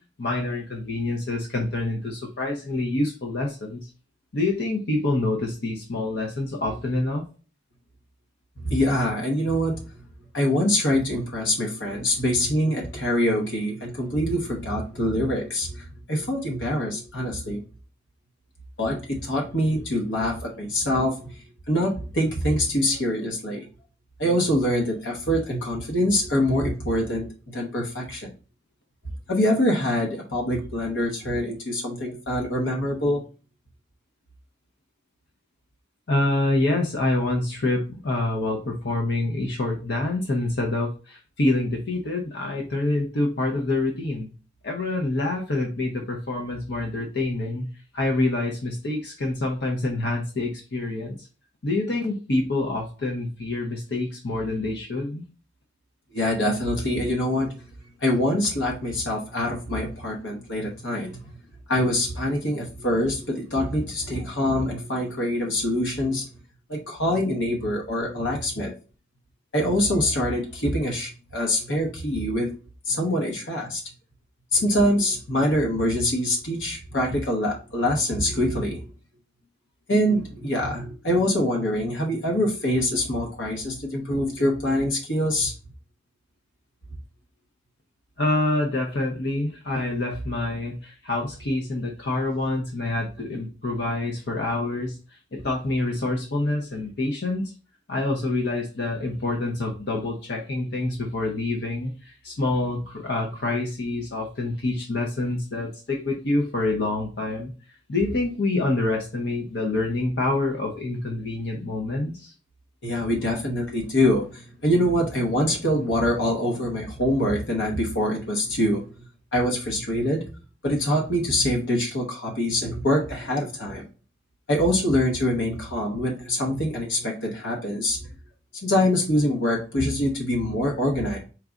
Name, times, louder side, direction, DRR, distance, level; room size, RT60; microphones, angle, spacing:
voice 1, 0.2-3.9 4.3-7.2 36.1-44.3 44.6-47.7 47.9-51.3 51.6-55.2 88.2-95.0 95.3-97.5 97.9-107.5 107.9-112.3, left 2 dB, 60° left, 0 dB, 0.7 m, -26 dB
voice 2, 8.6-9.8 10.3-17.6 18.8-21.2 21.7-23.6 24.2-28.3 29.3-33.2 56.1-57.5 58.0-61.2 61.7-66.3 66.7-68.7 69.5-72.5 72.9-73.8 74.5-78.8 79.9-85.5 112.8-118.8 119.3-120.2 120.6-123.9 124.5-128.0 128.6-131.2, left 1 dB, 80° left, 0 dB, 1.1 m, -24 dB
4.6 x 2.4 x 3.8 m, 0.35 s
head